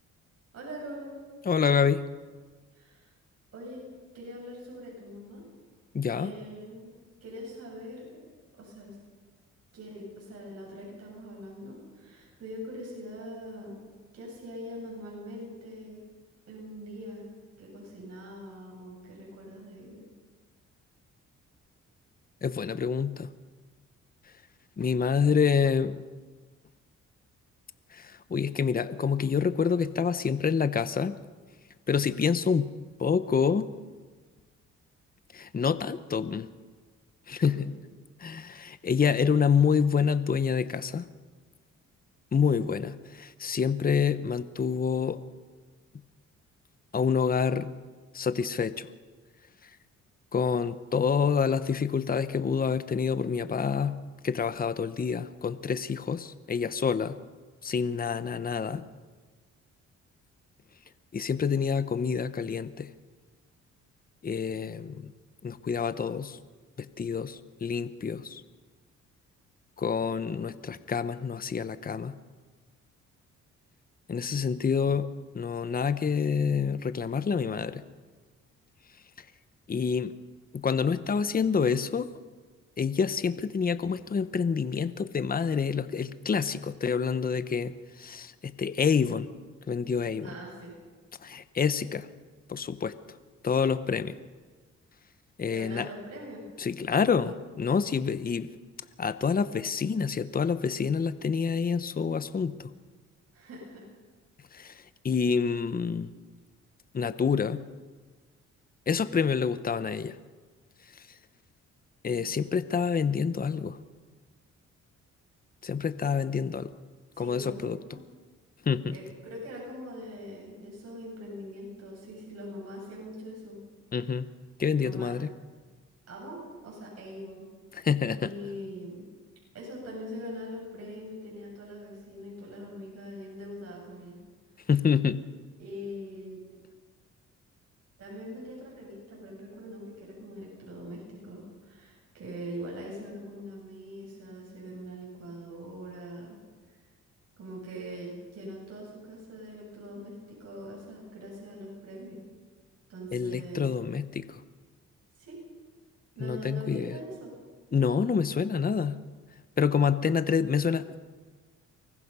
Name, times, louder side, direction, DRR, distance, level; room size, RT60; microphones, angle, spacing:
voice 1, 0.5-1.2 2.7-3.1 3.5-3.8 4.1-5.5 6.2-6.9 7.2-8.2 8.5-9.0 9.7-13.8 14.1-16.0 16.5-17.3 17.6-20.0 37.5-37.6 90.2-90.7 95.5-96.5 103.3-103.8 112.1-112.4 117.1-118.1 118.9-123.6 124.0-124.2 124.8-125.1 126.1-127.5 128.1-129.1 129.5-134.2 134.6-134.7 135.6-136.4 138.0-146.4 146.7-146.8 147.4-152.2 152.9-153.6 155.2-155.5 156.2-157.3, equal, 55° right, -3 dB, 7.4 m, -42 dB
voice 2, 1.4-2.0 5.9-6.3 22.4-23.3 24.8-26.0 27.9-31.2 31.9-32.7 33.0-33.7 35.3-36.5 37.3-37.7 38.2-41.1 42.3-45.2 46.9-47.7 48.1-48.9 50.3-57.2 57.6-58.9 61.1-62.9 64.2-65.1 65.4-66.4 66.8-68.4 69.8-72.2 74.1-77.8 79.7-80.1 80.5-82.1 82.8-89.3 89.7-90.3 91.2-92.1 92.5-92.9 93.4-94.2 95.4-95.9 96.6-98.5 99.0-102.7 104.5-106.1 106.9-107.7 108.9-110.2 110.9-111.0 112.0-113.8 115.6-116.7 117.2-117.8 118.6-118.9 123.9-124.3 124.6-125.3 127.7-128.3 134.7-135.2 153.1-154.4 156.2-157.0 157.7-159.0 159.6-161.0, left 6 dB, 30° left, 13 dB, 0.9 m, -27 dB
24.5 x 20.0 x 5.6 m, 1.4 s
cardioid pair, 90°, 30 cm